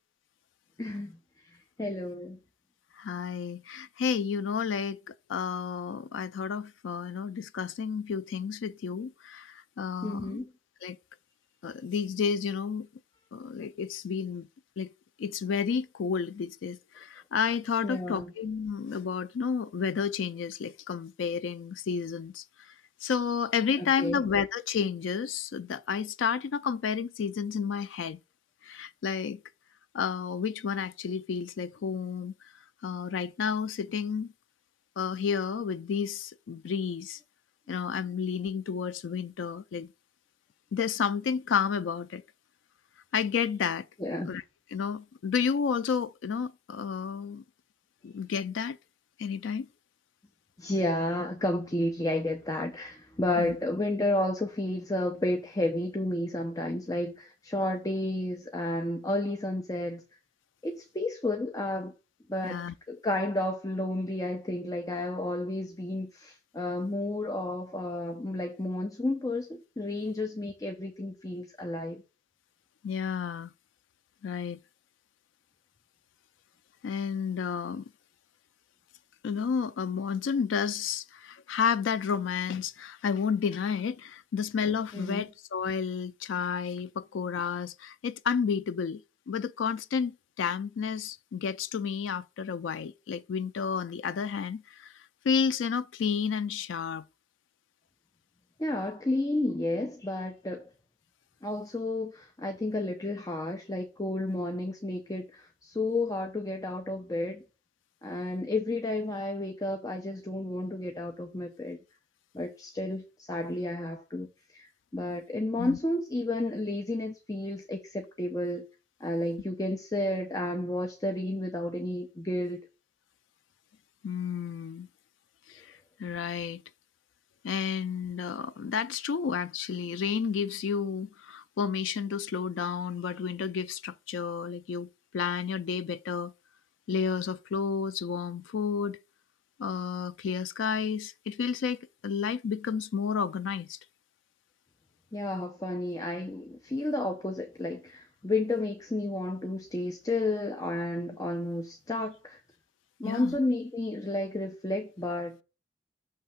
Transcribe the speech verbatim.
Hello. Hi. Hey, you know, like, uh, I thought of, uh, you know, discussing few things with you. Uh, Mm-hmm. like, uh, these days, you know, uh, like, it's been, like, it's very cold these days. I thought of Yeah. talking about, you know, weather changes, like, comparing seasons. So every time the Okay. weather changes, the, I start, you know, comparing seasons in my head like uh, which one actually feels like home uh, right now sitting uh, here with this breeze. You know, I'm leaning towards winter. Like there's something calm about it. I get that. Yeah. Right? You know, do you also, you know, uh, get that anytime? Yeah, completely. I get that. But winter also feels a bit heavy to me sometimes, like short days and early sunsets. It's peaceful, um, but Yeah. kind of lonely, I think. Like I've always been uh, more of a like monsoon person. Rain just make everything feels alive. Yeah. Right. And um you know a monsoon does have that romance. I won't deny it. The smell of Mhm. wet soil, chai, pakoras, it's unbeatable. But the constant dampness gets to me after a while. Like winter on the other hand feels you know clean and sharp. Yeah, clean, yes, but uh, also, I think a little harsh, like cold mornings make it so hard to get out of bed. And every time I wake up, I just don't want to get out of my bed. But still, sadly, I have to. But in monsoons, even laziness feels acceptable. Uh, like you can sit and watch the rain without any guilt. Hmm. Right. And uh, that's true actually. Rain gives you permission to slow down, but winter gives structure. Like you plan your day better, layers of clothes, warm food, uh, clear skies. It feels like life becomes more organized. Yeah, how funny. I feel the opposite. Like winter makes me want to stay still and almost stuck. Yeah. Monsoon make me like reflect, but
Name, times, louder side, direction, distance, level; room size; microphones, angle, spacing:
voice 1, 0.8-1.2 1.8-2.4 10.0-10.5 17.8-18.3 23.8-24.2 44.0-44.3 50.6-60.0 60.6-61.9 62.3-62.6 62.9-72.0 84.9-85.3 98.6-100.7 101.4-107.4 108.0-111.8 112.3-114.3 114.5-118.6 119.0-122.6 145.1-152.4 153.0-155.4, left 1 dB, 20° left, 0.7 m, -31 dB
voice 2, 3.0-5.0 5.3-10.4 10.8-11.0 11.6-12.9 13.3-14.5 14.8-14.9 15.2-22.4 23.0-28.2 28.6-29.4 29.9-32.3 32.8-34.3 35.0-37.2 37.7-39.9 40.7-42.2 43.1-43.9 44.2-44.4 44.7-47.4 48.0-48.8 49.2-49.7 53.4-53.6 62.4-62.7 72.8-73.5 74.2-74.6 76.8-77.8 79.2-89.0 89.3-94.9 95.2-97.0 115.6-115.8 124.0-124.9 125.5-125.6 126.0-126.6 127.4-134.9 135.1-136.3 136.9-139.0 139.6-143.8 153.0-153.4, left 6 dB, 90° left, 0.4 m, -31 dB
6.4 x 3.4 x 5.5 m
head